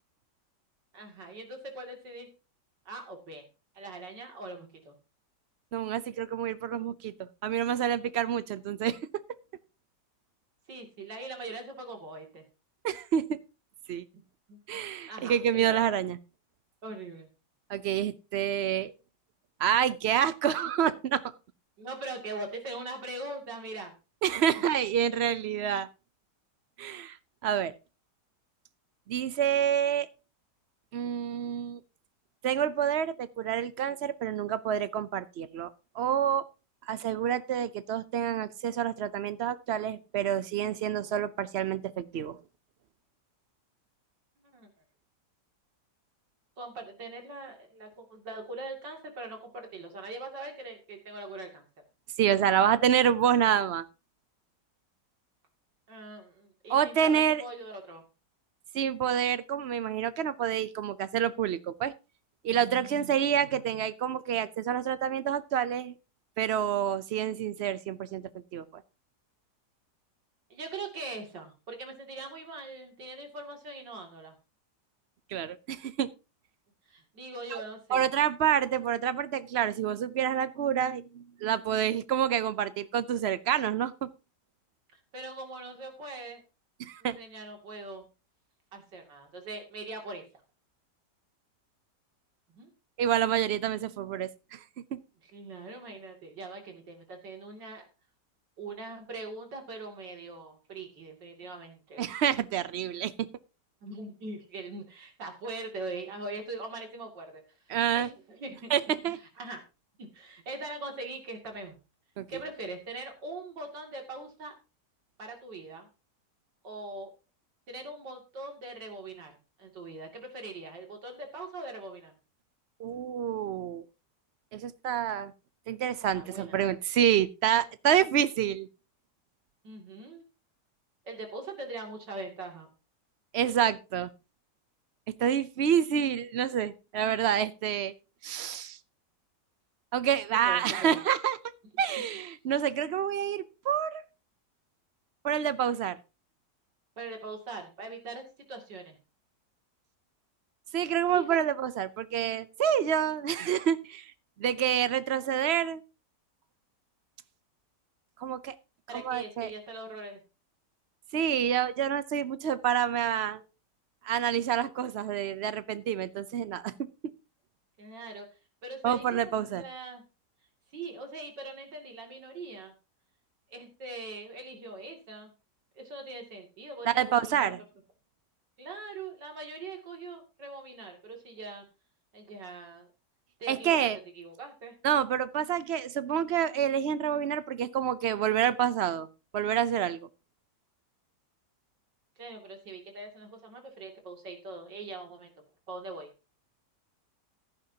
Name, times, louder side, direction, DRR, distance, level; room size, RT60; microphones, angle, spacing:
voice 1, 0.9-2.3 2.9-3.5 3.7-4.9 10.7-12.4 14.1-14.2 14.5-14.8 15.1-15.8 16.8-17.3 21.8-23.9 24.6-24.7 44.5-44.7 46.6-51.7 55.9-58.0 62.8-63.1 70.5-74.3 76.9-78.1 85.1-86.4 87.0-88.1 88.7-90.2 92.5-92.7 95.2-97.9 98.6-102.0 103.8-107.4 108.0-108.7 109.1-109.6 110.0-111.8 112.3-114.5 115.2-115.9 116.6-117.1 117.7-122.1 126.2-126.6 129.6-130.2 131.0-132.7 140.4-141.0 147.0-149.0 151.1-151.4 158.9-160.2 167.8-168.3 168.6-170.0 170.7-172.7 173.5-175.3 175.7-177.5 178.6-181.6 182.1-182.9 183.4-184.7 192.2-195.3 195.7-196.1, right 2 dB, 85° right, 3 dB, 3.2 m, -42 dB
voice 2, 5.7-9.0 12.8-13.4 13.9-14.0 14.7-16.2 17.7-18.9 19.6-21.2 24.2-25.9 26.8-27.2 27.4-27.7 29.1-30.1 30.9-31.8 32.4-36.4 36.9-42.4 52.2-53.8 56.7-57.4 58.7-61.9 62.4-65.9 66.4-68.8 75.3-76.1 77.5-77.6 77.9-84.1 86.8-87.2 93.0-94.6 94.9-95.0 102.0-103.3 107.7-108.1 108.7-109.2 112.2-112.3 122.8-123.8 124.5-125.3 125.7-128.7 133.3-134.1 135.1-137.9 138.2-138.8 139.9-141.4 141.8-144.0 145.2-146.0 150.7-154.1 154.4-155.8 158.2-158.6 158.9-159.5 161.1-163.4 164.0-166.9 168.8-169.6 176.8-177.6 183.5-184.0 184.8-189.1 189.3-190.0, right 9 dB, 70° right, 15 dB, 0.6 m, -28 dB
15.0 x 10.5 x 2.8 m, 0.30 s
omnidirectional pair, 1.9 m